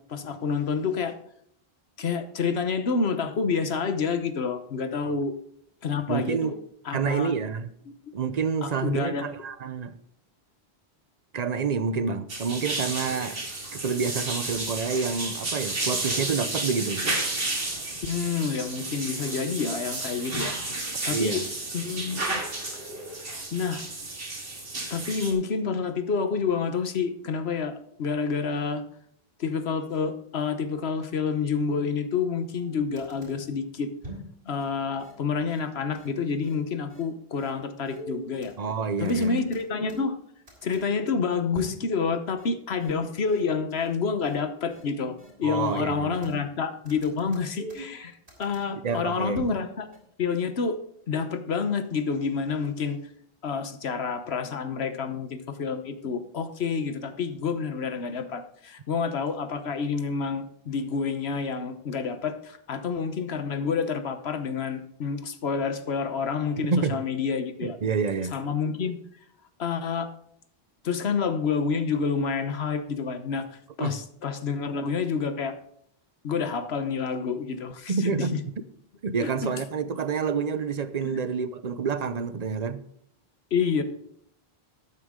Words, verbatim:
pas aku nonton tuh kayak kayak ceritanya itu menurut aku biasa aja gitu loh, nggak tahu kenapa mungkin gitu. Karena apa, ini ya, mungkin salah satunya karena karena ini mungkin bang, mungkin karena terbiasa sama film Korea yang apa ya, plot twistnya itu dapat begitu. Hmm, ya mungkin bisa jadi ya yang kayak gitu ya. Tapi, yeah. hmm, nah, tapi mungkin pas saat itu aku juga nggak tahu sih kenapa ya, gara-gara tipikal uh, tipikal film Jumbo ini tuh mungkin juga agak sedikit uh, pemerannya anak-anak gitu, jadi mungkin aku kurang tertarik juga ya. Oh, iya, tapi sebenarnya iya. ceritanya tuh ceritanya tuh bagus gitu loh, tapi ada feel yang kayak gue nggak dapet gitu, yang oh, orang-orang iya. ngerasa gitu, paham gak sih? Uh, ya, orang-orang okay. tuh ngerasa feelnya tuh dapet banget gitu, gimana mungkin uh, secara perasaan mereka mungkin ke film itu oke okay, gitu, tapi gue benar-benar nggak dapat. Gue nggak tahu apakah ini memang di gue-nya yang nggak dapat, atau mungkin karena gue udah terpapar dengan mm, spoiler-spoiler orang mungkin di sosial media gitu ya. yeah, yeah, yeah. Sama mungkin uh, terus kan lagu-lagunya juga lumayan hype gitu kan. Nah pas pas dengar lagunya juga kayak gue udah hafal nih lagu gitu. Ya kan, soalnya kan itu katanya lagunya udah disiapin dari lima tahun ke belakang kan katanya kan. Iya.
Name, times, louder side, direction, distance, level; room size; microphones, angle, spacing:
voice 1, 0.1-1.1 2.0-5.3 5.8-6.5 6.8-7.3 8.0-8.1 8.6-9.3 18.0-20.5 21.0-21.4 21.7-22.4 22.7-22.8 23.5-23.8 24.9-28.8 29.4-33.9 34.5-38.5 39.0-40.1 40.6-45.1 45.4-49.9 50.2-50.8 51.1-53.0 53.4-67.8 68.3-69.0 69.6-70.1 70.8-75.5 76.2-78.4 79.2-79.5 81.0-81.1 83.5-83.8, left 5 dB, 80° left, 1.2 m, -28 dB
voice 2, 6.1-6.5 6.9-7.7 8.1-9.9 11.3-13.4 13.7-17.1 21.1-21.4 38.6-39.5 45.4-46.4 48.8-49.4 66.7-67.0 67.6-68.4 73.8-73.9 77.9-78.4 79.0-82.8, right 5 dB, 45° right, 0.7 m, -28 dB
sound 1, 12.3-25.3, right 2 dB, 65° right, 2.2 m, -32 dB
sound 2, 32.6-32.7 33.0-33.3 34.0-34.3 34.6-34.7 35.0-35.1 35.5-35.6 35.9-36.1 36.4-36.5 36.9-37.0 37.4-37.5 37.8-38.5 39.0-40.2 40.5-40.8 41.5-41.8 42.4-42.5 42.8-42.9 43.3-43.4 43.7-43.9 44.2-44.3 44.7-44.8 45.2-45.3 45.7-46.3 46.9-48.0 48.3-48.6 49.3-49.6 49.9-50.0, right 2 dB, 85° right, 3.9 m, -41 dB
12.5 x 9.5 x 3.7 m
omnidirectional pair, 1.0 m